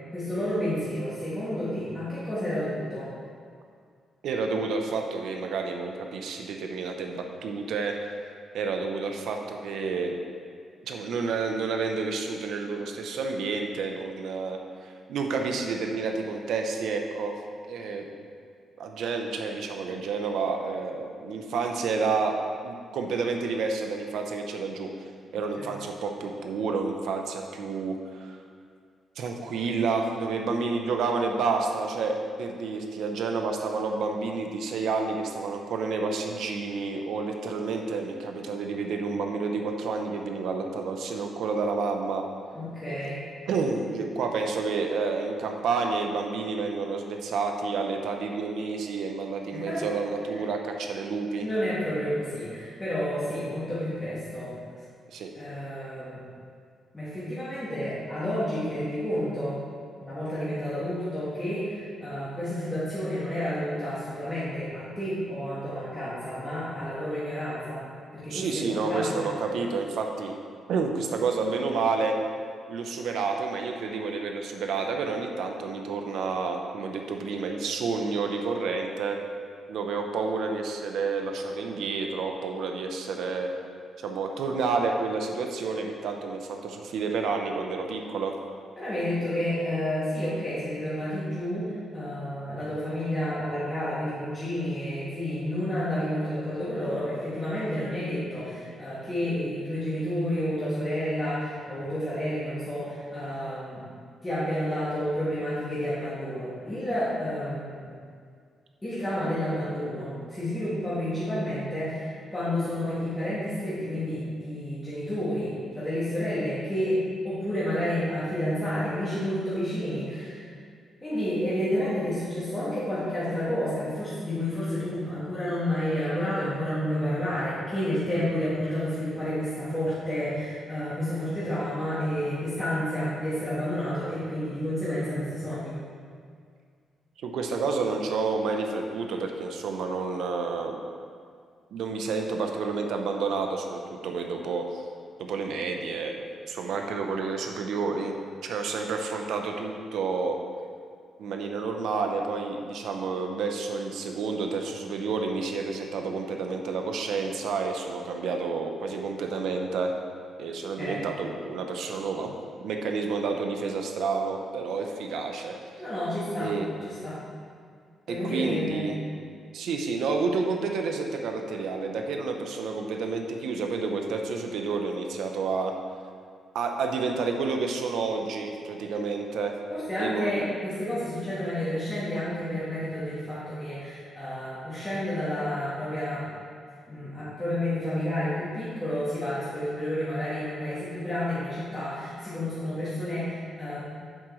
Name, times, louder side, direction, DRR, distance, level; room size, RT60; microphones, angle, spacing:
voice 1, 0.1-3.1 25.3-25.7 42.5-43.3 49.5-49.9 51.4-54.5 55.3-56.2 56.9-59.6 60.0-67.8 68.1-69.3 88.8-103.8 104.2-107.9 108.8-117.0 117.2-120.5 121.0-135.8 160.8-161.0 165.8-166.5 166.8-167.2 168.1-168.9 179.7-186.3 186.9-193.8, equal, 10° left, -11 dB, 1.4 m, -30 dB
voice 2, 4.2-10.2 10.8-17.4 17.7-18.1 18.8-22.4 22.6-24.9 25.3-28.4 29.2-42.2 42.9-43.1 43.5-51.5 55.1-55.3 68.3-70.3 70.7-72.2 72.7-79.2 79.7-83.5 84.0-88.4 137.2-140.8 141.7-144.8 145.2-148.1 148.4-150.4 151.2-159.9 160.4-165.5 166.4-166.7 168.1-169.0 169.5-175.7 176.5-179.5 180.0-180.5, right 4 dB, 75° right, 3 dB, 0.7 m, -30 dB
7.7 x 7.3 x 3.2 m, 2.1 s
cardioid pair, 175°, 0 cm